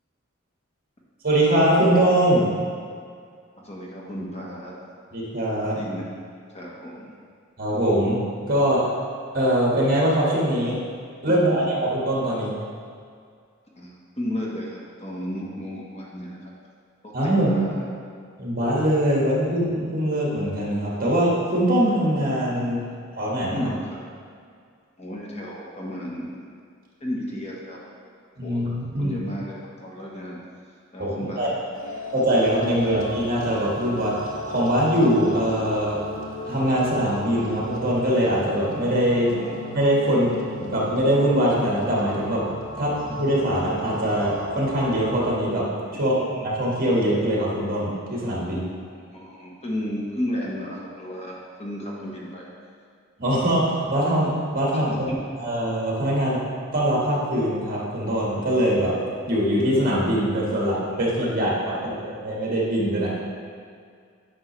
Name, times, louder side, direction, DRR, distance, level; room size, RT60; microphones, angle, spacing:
voice 1, 1.2-2.5 5.1-5.8 7.6-8.2 8.5-8.8 9.3-10.8 11.2-12.5 17.1-17.6 18.4-22.8 23.2-23.7 28.4-29.2 31.0-31.5 32.1-34.1 34.5-36.0 36.5-39.3 39.7-40.3 40.6-42.4 42.8-45.7 45.9-48.7 53.2-55.1 55.4-56.4 56.7-59.0 59.3-63.1, right 1 dB, 45° right, -5 dB, 1.8 m, -22 dB
voice 2, 3.6-4.7 5.7-6.0 6.5-7.1 11.3-11.7 13.8-16.5 17.0-17.8 19.1-19.3 22.5-22.7 23.5-24.0 25.0-26.4 27.0-27.8 28.4-28.6 29.0-30.4 30.9-31.5 39.1-39.5 45.9-46.1 48.9-52.4 54.7-55.0 60.9-61.1, equal, 30° left, -4 dB, 1.2 m, -33 dB
sound 1, 31.7-45.3, left 1 dB, 80° left, 1.0 m, -35 dB
9.8 x 6.0 x 3.3 m, 2.2 s
head